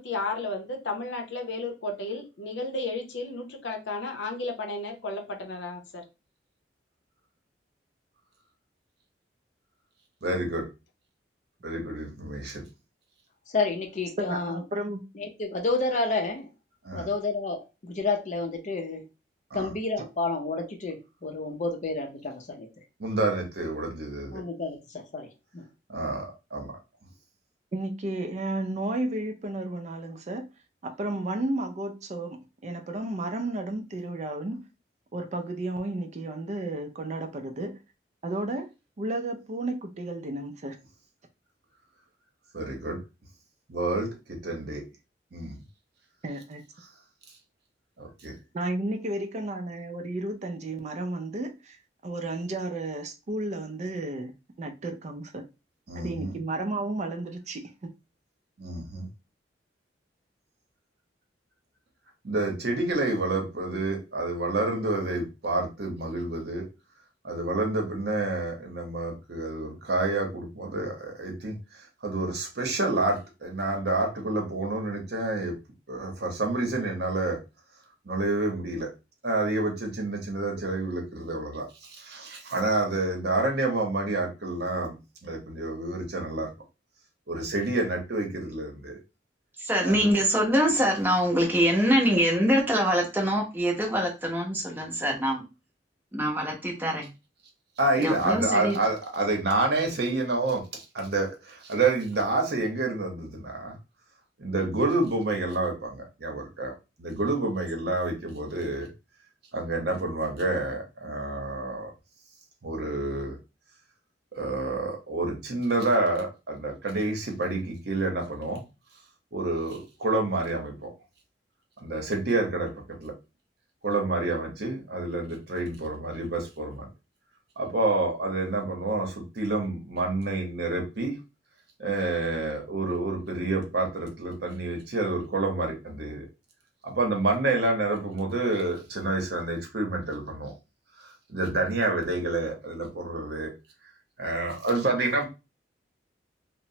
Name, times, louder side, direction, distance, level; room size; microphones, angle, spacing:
voice 1, 0.0-6.0, left 2 dB, 85° left, 0.6 m, -33 dB
voice 2, 10.2-10.7 11.6-12.6 16.8-17.1 19.5-19.7 23.0-24.4 25.9-26.3 26.5-26.7 42.5-43.0 43.7-44.8 45.3-45.6 48.0-48.3 55.9-56.3 58.6-59.1 62.2-66.6 67.2-75.6 75.9-77.4 78.0-78.9 79.2-85.0 85.2-86.5 87.3-89.0 89.8-90.1 97.8-103.8 104.4-106.7 107.0-108.9 109.5-111.9 112.6-113.3 114.3-118.6 119.3-120.9 121.8-122.7 123.0-123.1 123.8-126.9 127.6-131.2 131.8-136.3 136.8-140.5 141.0-143.5 144.2-145.3, right 2 dB, 60° right, 0.8 m, -28 dB
voice 3, 13.5-14.6 15.2-16.5 16.9-19.0 19.5-22.7 24.3-25.3 25.5-25.6, left 3 dB, 45° left, 0.5 m, -30 dB
voice 4, 14.2-15.0 27.7-30.5 30.8-34.6 35.1-37.8 38.2-38.7 39.0-40.8 46.2-46.6 48.5-55.5 55.9-57.9, right 2 dB, 40° right, 0.4 m, -33 dB
voice 5, 89.6-95.4 96.1-97.1 98.0-98.8, equal, 10° right, 0.7 m, -24 dB
2.9 x 2.0 x 2.7 m
head